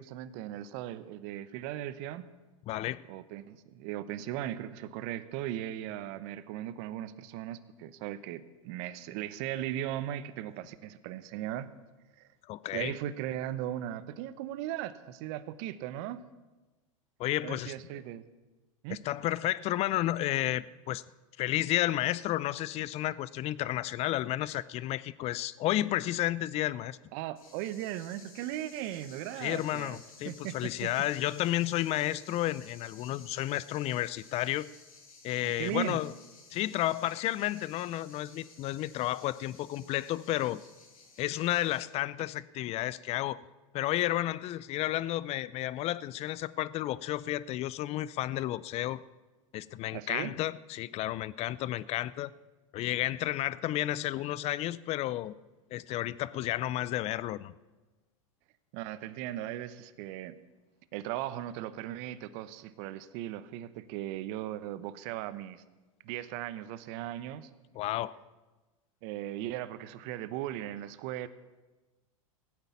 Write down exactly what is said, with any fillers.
justamente en el estado de, de Filadelfia Vale. o, Pens- eh, o Pensilvania, creo que es lo correcto, y ella me recomendó con algunas personas porque sabe que me, sé- le sé el idioma y que tengo paciencia para enseñar. Ok. Y ahí fue creando una pequeña comunidad, así de a poquito, ¿no? Oye, pues Ahorita ya es- estoy de... ¿Mm? está perfecto, hermano. No, eh, pues feliz Día del Maestro. No sé si es una cuestión internacional, al menos aquí en México es hoy precisamente es Día del Maestro. Ah, hoy es Día del Maestro, qué lindo, Sí, hermano. gracias. Sí, pues felicidades. Yo también soy maestro en, en algunos, soy maestro universitario. Ah, qué Eh, bueno, lindo. sí, traba- parcialmente, ¿no? No, no es mi, no es mi trabajo a tiempo completo, pero es una de las tantas actividades que hago. Pero oye, hermano, antes de seguir hablando, me, me llamó la atención esa parte del boxeo. Fíjate, yo soy muy fan del boxeo. Este, me ¿Ah, sí? encanta. Sí, claro, me encanta, me encanta. Lo llegué a entrenar también hace algunos años, pero este, ahorita pues ya no más de verlo, ¿no? No, te entiendo, hay veces que el trabajo no te lo permite o cosas así por el estilo. Fíjate que yo eh, boxeaba a mis diez años, doce años, Wow. eh, y era porque sufría de bullying en la escuela.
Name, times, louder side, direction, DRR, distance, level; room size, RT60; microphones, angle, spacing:
voice 1, 0.0-2.2 3.1-11.7 12.2-12.3 12.7-16.3 17.4-18.2 18.8-19.0 27.1-30.9 35.4-36.0 49.9-50.3 58.7-60.4 60.9-65.6 66.0-67.5 69.0-71.3, right 12 dB, 50° right, 15 dB, 0.9 m, -38 dB
voice 2, 2.7-3.0 12.5-12.9 17.2-17.7 18.9-21.0 21.4-27.0 29.4-34.7 35.2-36.1 36.5-40.6 41.2-43.4 43.7-49.0 49.5-52.3 52.7-55.3 55.7-57.5 67.7-68.2, left 14 dB, 35° left, 19 dB, 0.5 m, -32 dB
sound 1, 27.4-41.8, left 4 dB, 85° left, 3.4 m, -55 dB
15.5 x 9.2 x 7.1 m, 1.2 s
hypercardioid pair, 105°, 18 cm